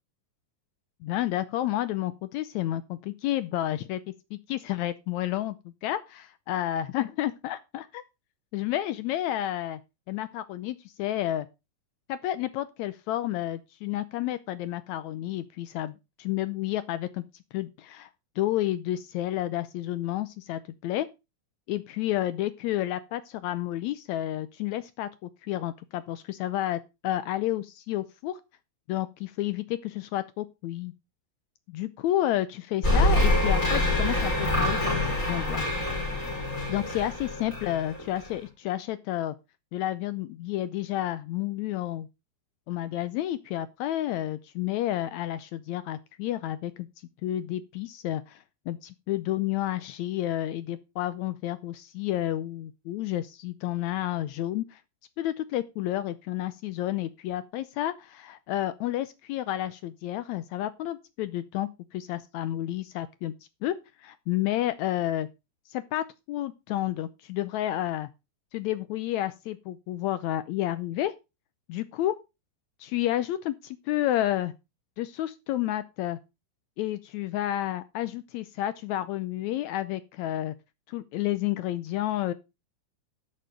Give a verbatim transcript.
Ben, d'accord, moi de mon côté, c'est moins compliqué. Bah, je vais t'expliquer, ça va être moins long en tout cas. Euh, je mets, je mets euh, les macaronis, tu sais, euh, ça peut être n'importe quelle forme. Euh, tu n'as qu'à mettre des macaronis et puis ça, tu mets bouillir avec un petit peu d'eau et de sel, euh, d'assaisonnement si ça te plaît. Et puis, euh, dès que la pâte sera mollie, ça- tu ne laisses pas trop cuire en tout cas parce que ça va euh, aller aussi au four. Donc, il faut éviter que ce soit trop cuit. Du coup, euh, tu fais ça et puis après, tu commences à préparer tes petites viandes. Donc, c'est assez simple. euh, Tu achètes, tu achètes euh, de la viande qui est déjà moulue en- au magasin et puis après, euh, tu mets euh, à la chaudière à cuire avec un petit peu d'épices, euh, un petit peu d'oignons hachés euh, et des poivrons verts aussi euh, ou rouges si tu en as, euh, jaune. Un petit peu de toutes les couleurs et puis on assaisonne et puis après ça, euh, on laisse cuire à la chaudière. Ça va prendre un petit peu de temps pour que ça se ramollisse, ça cuit un petit peu, mais euh, c'est pas trop de temps, donc tu devrais euh, te débrouiller assez pour pouvoir euh, y arriver. Du coup, tu y ajoutes un petit peu euh, de sauce tomate euh, et tu vas ajouter ça, tu vas remuer avec euh, tous les ingrédients. euh,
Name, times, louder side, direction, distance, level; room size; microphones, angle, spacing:
voice 1, 1.0-4.0 4.3-5.6 5.8-8.0 8.5-9.8 10.1-11.5 12.1-17.2 17.5-18.1 18.4-21.1 21.7-28.4 28.9-30.9 31.7-35.6 36.7-39.3 39.7-42.1 42.7-46.9 47.2-54.8 55.2-63.3 63.6-63.7 64.0-65.3 65.7-68.1 68.5-71.1 71.7-72.1 72.8-74.5 75.0-76.2 76.8-80.5 80.9-82.3, left 13 dB, 90° left, 1.6 m, -30 dB
sound 1, 32.8-38.3, left 1 dB, 20° left, 4.8 m, -25 dB
12.5 x 6.6 x 5.1 m
omnidirectional pair, 4.1 m